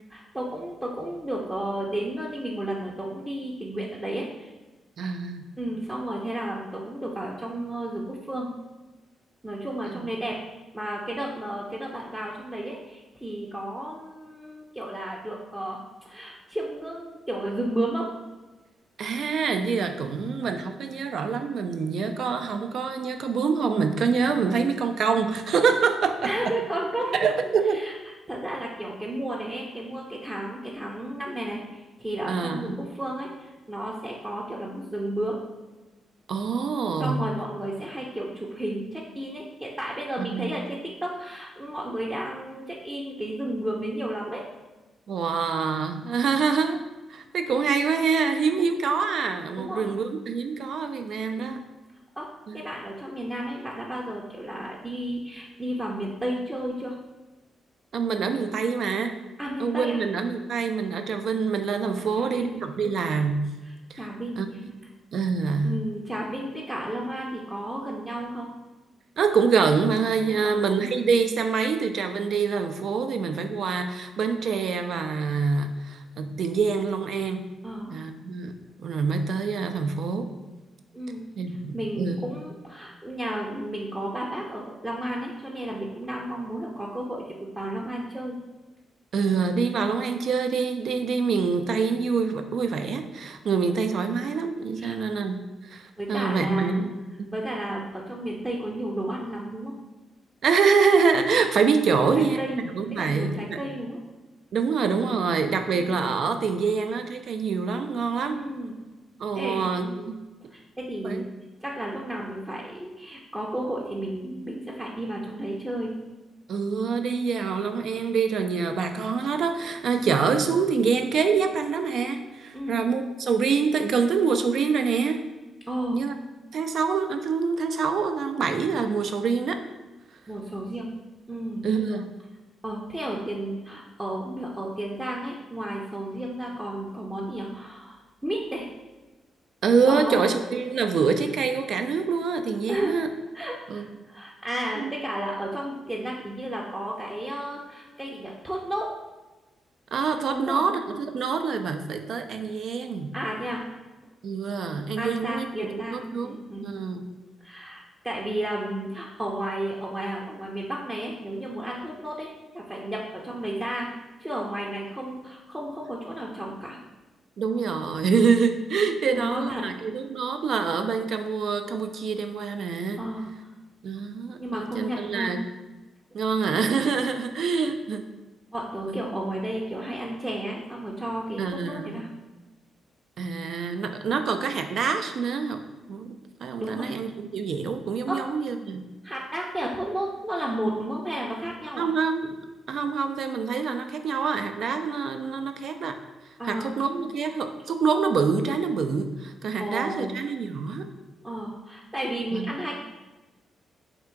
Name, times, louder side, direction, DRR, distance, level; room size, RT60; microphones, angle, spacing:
voice 1, 0.1-4.5 5.6-8.5 9.4-10.4 10.7-18.1 26.2-27.9 28.3-35.4 37.0-44.4 48.6-48.7 49.6-49.9 51.3-51.6 52.2-52.3 52.5-57.0 59.4-60.0 62.0-62.5 64.0-64.4 65.6-68.5 70.3-70.6 77.6-77.9 80.9-81.3 81.7-88.4 94.8-95.0 96.0-96.8 97.3-99.7 101.9-102.6 102.9-104.0 105.7-105.9 108.2-108.7 109.3-109.7 110.5-111.3 111.6-115.9 122.5-122.8 125.7-126.0 130.3-130.9 131.3-131.6 132.6-138.7 139.9-140.3 142.7-143.0 143.3-148.9 150.3-150.6 153.1-153.6 155.0-156.7 157.4-163.9 164.2-166.8 169.0-169.6 173.0-173.5 174.4-175.4 177.6-177.7 178.5-182.1 186.6-186.9 188.1-188.2 189.0-191.9 196.4-196.7 199.6-200.2 201.2-202.8, right 1 dB, 15° right, -3 dB, 0.5 m, -32 dB
voice 2, 5.0-5.5 9.9-10.0 19.0-26.5 27.1-27.8 32.3-32.8 36.3-37.2 40.2-40.5 45.1-46.8 47.1-51.6 52.5-52.6 57.9-59.1 59.6-63.5 63.9-64.1 64.4-64.5 65.1-65.7 69.2-77.5 77.9-78.5 78.8-80.3 81.4-82.3 89.1-96.9 97.2-97.4 100.4-102.4 102.7-103.6 104.5-108.4 109.2-110.2 111.0-111.2 116.5-125.2 125.9-126.1 126.5-129.6 131.6-132.1 139.6-143.1 143.7-144.0 144.8-144.9 149.9-153.1 154.2-157.1 167.4-173.0 173.8-175.4 176.1-178.1 178.9-179.0 181.4-182.0 183.2-185.6 185.9-186.2 186.4-188.8 191.8-192.4 192.7-196.0 196.4-200.9 202.3-202.5, right 5 dB, 70° right, 6 dB, 0.3 m, -26 dB
3.6 x 2.5 x 4.4 m, 1.1 s
cardioid pair, 80°, 0 cm